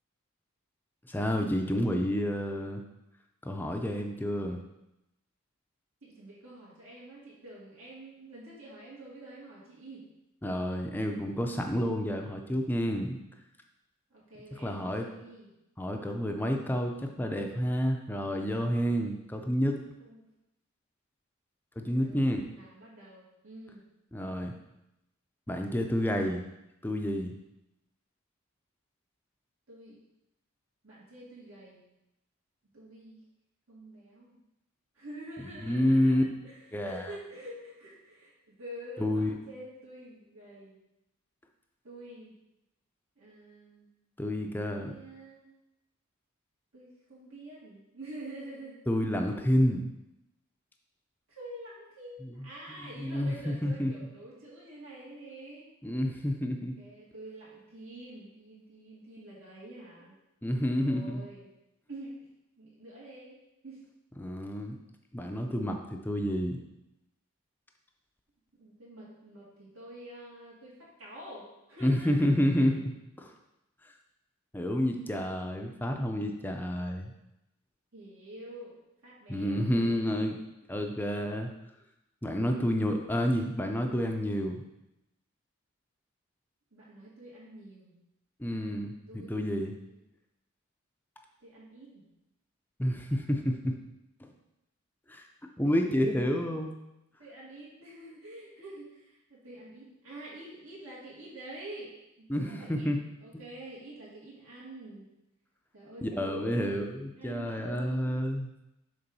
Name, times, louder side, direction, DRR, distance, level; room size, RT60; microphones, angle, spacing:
voice 1, 1.1-2.8 3.4-4.6 10.4-13.2 14.5-15.1 15.8-19.8 21.8-22.4 24.1-24.6 25.5-26.5 26.8-27.4 35.4-36.2 36.7-37.0 39.0-39.4 44.2-44.9 48.9-49.9 52.2-52.3 52.7-53.9 55.8-56.7 60.4-61.2 64.2-64.8 65.1-66.6 71.8-72.7 73.2-73.3 74.5-77.1 79.3-80.4 80.7-81.5 82.2-84.6 88.4-89.7 92.8-93.7 94.2-94.3 95.1-95.3 95.6-96.7 102.3-103.0 103.3-103.4 106.0-108.5, equal, 10° left, 3 dB, 0.5 m, -29 dB
voice 2, 6.0-10.1 14.1-15.5 20.0-20.2 22.0-23.8 29.7-30.0 30.8-31.8 32.7-33.2 33.7-34.4 35.0-40.8 41.8-42.4 43.2-43.9 44.8-45.5 46.7-48.8 51.3-55.7 56.8-60.2 60.7-61.5 61.9-62.2 62.6-63.4 63.6-63.8 68.6-72.3 72.6-72.7 77.9-80.2 86.7-87.9 89.1-89.5 89.9-90.0 91.4-92.0 95.6-96.4 97.2-102.9 103.2-105.1 105.7-106.7 107.2-108.1, right 1 dB, 75° right, -7 dB, 2.3 m, -47 dB
7.0 x 3.7 x 5.4 m, 0.89 s
head